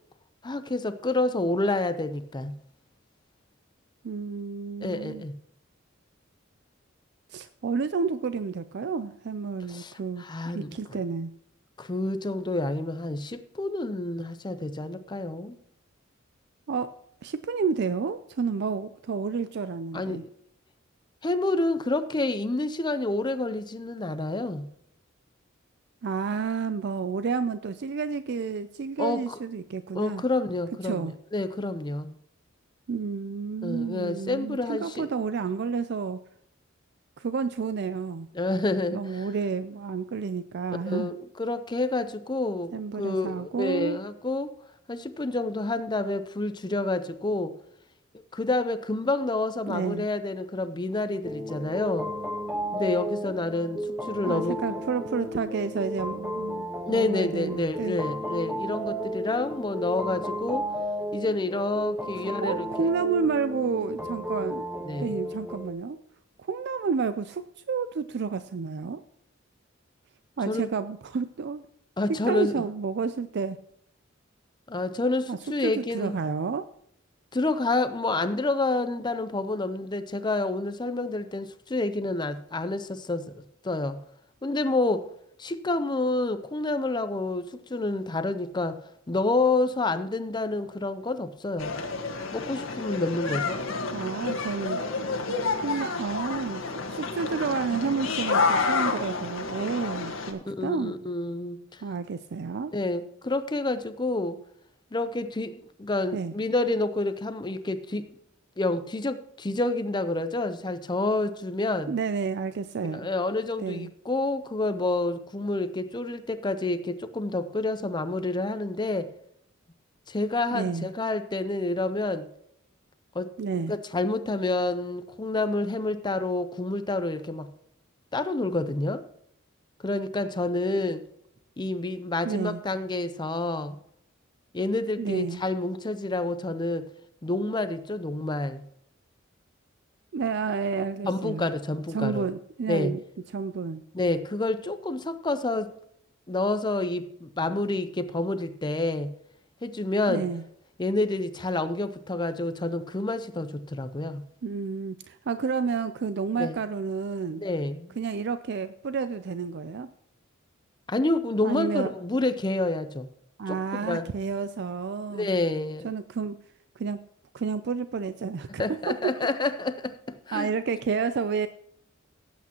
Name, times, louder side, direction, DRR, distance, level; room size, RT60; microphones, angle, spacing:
voice 1, 0.4-2.5 4.8-5.3 9.7-9.9 10.2-10.8 11.8-15.6 19.9-20.3 21.2-24.6 29.0-29.2 29.9-32.1 33.6-35.1 38.3-39.3 40.9-44.5 44.9-47.5 48.3-52.1 52.7-54.6 56.9-60.7 61.1-62.9 64.8-65.1 70.5-70.7 72.0-72.5 74.7-76.2 77.3-83.3 83.6-84.0 84.4-85.1 85.4-88.8 89.1-91.7 92.3-93.6 100.5-101.8 102.7-104.4 104.9-108.0 108.6-111.9 112.9-119.1 120.1-122.3 123.1-123.3 123.7-127.5 128.1-129.0 129.8-131.0 131.6-133.8 134.5-136.9 137.2-138.6 141.0-142.3 142.7-142.9 143.9-145.7 146.3-149.1 149.6-150.3 150.8-154.2 156.4-156.6 157.4-157.9 160.9-163.1 163.5-164.0 165.1-166.0 168.6-170.5, left 2 dB, 20° left, 11 dB, 0.6 m, -28 dB
voice 2, 4.0-5.2 7.3-10.2 10.5-11.3 16.7-20.2 26.0-30.2 30.8-31.1 32.9-36.2 37.2-38.3 38.9-41.1 42.7-44.0 49.7-50.1 54.3-58.0 62.4-64.7 65.0-66.0 66.4-69.0 70.4-71.6 72.1-73.6 75.3-76.7 93.9-94.8 95.6-96.6 96.9-100.9 101.8-102.7 106.1-106.3 111.9-113.1 113.6-113.9 120.5-120.9 123.4-123.7 132.2-132.6 135.0-135.4 140.1-141.5 141.9-143.0 143.3-143.8 150.1-150.4 154.4-157.4 158.0-159.9 161.4-161.9 163.4-165.3 165.8-166.4 166.8-167.0 167.3-169.1 170.3-171.5, right 5 dB, 55° right, 12 dB, 0.4 m, -30 dB
sound 1, 51.2-65.7, equal, 10° right, 1.1 m, -33 dB
sound 2, 91.6-100.3, left 4 dB, 80° left, 1.5 m, -29 dB
18.0 x 8.4 x 2.9 m, 0.73 s
head